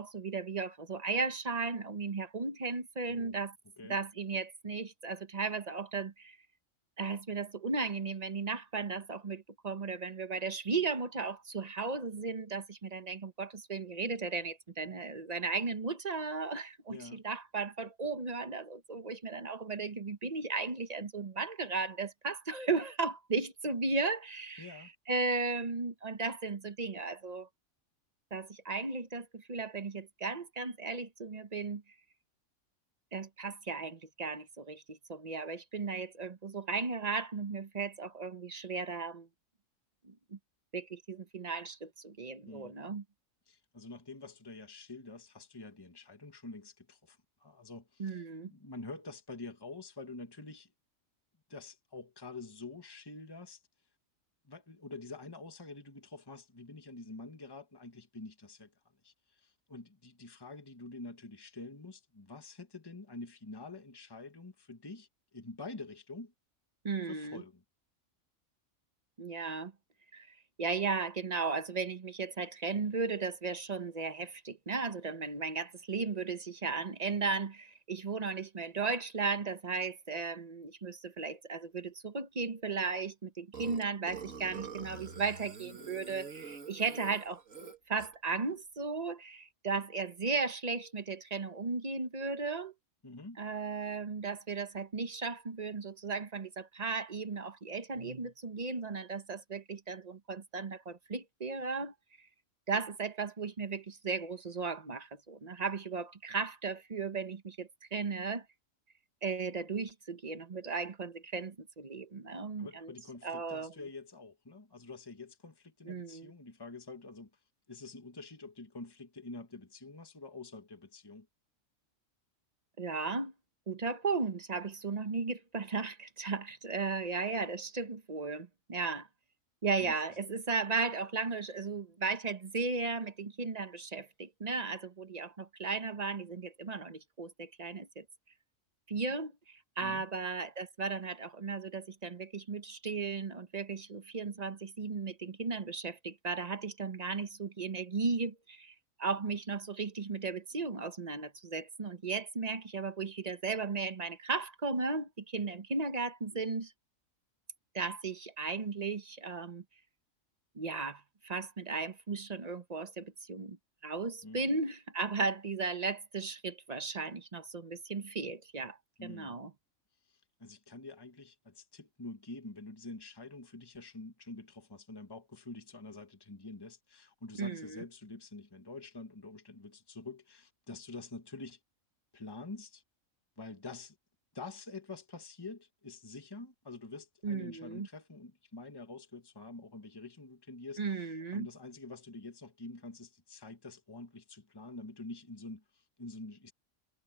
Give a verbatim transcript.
so wieder wie auf so Eierschalen um ihn herumtänzeln, dass Okay. dass ihn jetzt nichts also, teilweise auch dann da ist mir das so unangenehm, wenn die Nachbarn das auch mitbekommen oder wenn wir bei der Schwiegermutter auch zu Hause sind, dass ich mir dann denke: „Um Gottes Willen, wie redet er denn jetzt mit deiner seiner eigenen Mutter?“ Und die Ja. Nachbarn von oben hören das und so, wo ich mir dann auch immer denke: „Wie bin ich eigentlich an so 'n Mann geraten? Das passt doch überhaupt nicht zu mir.“ Ja. Ähm, und das sind so Dinge, also, dass ich eigentlich das Gefühl habe, wenn ich jetzt ganz, ganz ehrlich zu mir bin das passt ja eigentlich gar nicht so richtig zu mir, aber ich bin da jetzt irgendwo so reingeraten und mir fällt's auch irgendwie schwer, da, hm, wirklich diesen finalen Schritt zu gehen so, Mhm. ne? Also, nach dem, was du da ja schilderst, hast du ja die Entscheidung schon längst getroffen. A also, Mhm. man hört das bei dir raus, weil du natürlich das auch grade so schilderst, wai oder diese eine Aussage, die du getroffen hast: „Wie bin ich an diesen Mann geraten? Eigentlich bin ich das ja gar nicht.“ Und die die Frage, die du dir natürlich stellen musst: Was hätte denn eine finale Entscheidung für dich in beide Richtungen für Mhm. Folgen? Ja. Ja, ja, genau. Also, wenn ich mich jetzt halt trennen würde, das wäre schon sehr heftig, ne? Also, dann mein mein ganzes Leben würde sich ja an ändern. Ich wohne auch nicht mehr in Deutschland. Das heißt, ähm, ich müsste vielleicht also, würde zurückgehen vielleicht mit den Kindern, weiß ich gar nicht genau, wie's weitergehen würde. Ich hätte halt auch fast Angst so, dass er sehr schlecht mit der Trennung umgehen würde, Mhm. ähm, dass wir das halt nicht schaffen würden, sozusagen von dieser Paarebene auf die Elternebene zu gehen, sondern dass das wirklich dann so 'n konstanter Konflikt wäre. Das ist etwas, wo ich mir wirklich sehr große Sorgen mache so, ne? Habe ich überhaupt die Kraft dafür, wenn ich mich jetzt trenne, äh, da durchzugehen und mit allen Konsequenzen zu leben, ne? Aber aber Und, die Konflikte hast du ja ähm jetzt auch, ne? Also, du hast ja jetzt Konflikte in der Mhm. Beziehung und die Frage ist halt also, ist es 'n Unterschied, ob du die Konflikte innerhalb der Beziehung hast oder außerhalb der Beziehung? Ja, guter Punkt. Habe ich so noch nie ge drüber nachgedacht. Äh, ja, ja, das stimmt wohl. Ja. Ja, Und es ja, ist es ist ja war halt auch lange sch also, war ich halt sehr mit den Kindern beschäftigt, ne? Also, wo die auch noch kleiner waren, die sind jetzt immer noch nicht groß. Der Kleine ist jetzt vier, Mhm. aber das war dann halt auch immer so, dass ich dann wirklich mit Stillen und wirklich so vierundzwanzig sieben mit den Kindern beschäftigt war. Da hatte ich dann gar nicht so die Energie, auch mich noch so richtig mit der Beziehung auseinanderzusetzen. Und jetzt merke ich aber, wo ich wieder selber mehr in meine Kraft komme, die Kinder im Kindergarten sind, dass ich eigentlich, ähm, ja, fast mit einem Fuß schon irgendwo aus der Beziehung raus Mhm. bin, aber dieser letzte Schritt wahrscheinlich noch so 'n bisschen fehlt. Ja, Mhm. genau. Also, ich kann dir eigentlich als Tipp nur geben, wenn du diese Entscheidung für dich ja schon schon getroffen hast, wenn dein Bauchgefühl dich zu einer Seite tendieren lässt und du sagst ja Mhm. selbst, du lebst ja nicht mehr in Deutschland, unter Umständen willst du zurück, dass du das natürlich planst, weil dass dass etwas passiert, ist sicher. Also, du wirst eine Entscheidung Mhm. treffen und ich meine herausgehört zu haben, auch in welche Richtung du tendierst. Ähm, Mhm. das Einzige, was du dir jetzt noch geben kannst, ist die Zeit, das ordentlich zu planen, damit du nicht in so 'n in so 'n ich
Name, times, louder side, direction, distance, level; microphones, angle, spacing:
voice 1, 0.0-3.5 3.9-6.4 7.0-27.5 28.3-31.8 33.1-39.3 40.0-40.4 40.7-43.0 48.0-48.5 66.8-67.4 69.2-69.7 70.1-87.4 87.9-92.7 93.4-101.9 102.7-108.4 109.2-112.9 113.2-113.9 115.8-116.3 122.8-123.3 123.7-129.1 129.6-138.0 138.9-156.7 157.7-159.6 160.5-163.6 163.8-169.5 177.4-177.8 187.2-187.9 190.8-191.5, right 4 dB, 30° right, 1.1 m, -36 dB
voice 2, 3.1-3.4 3.8-4.0 16.9-17.2 24.6-24.9 42.5-42.8 43.5-50.7 51.5-53.6 54.4-58.7 59.0-66.3 67.0-67.6 93.0-93.4 112.6-117.3 117.7-121.3 129.8-130.0 139.8-140.1 164.2-164.6 169.0-169.4 170.1-181.6 182.1-182.8 183.4-184.0 184.3-196.5, left 3 dB, 20° left, 1.6 m, -47 dB
Burping eructation, 83.5-88.3, right 5 dB, 75° right, 2.6 m, -46 dB
omnidirectional pair, 1.4 m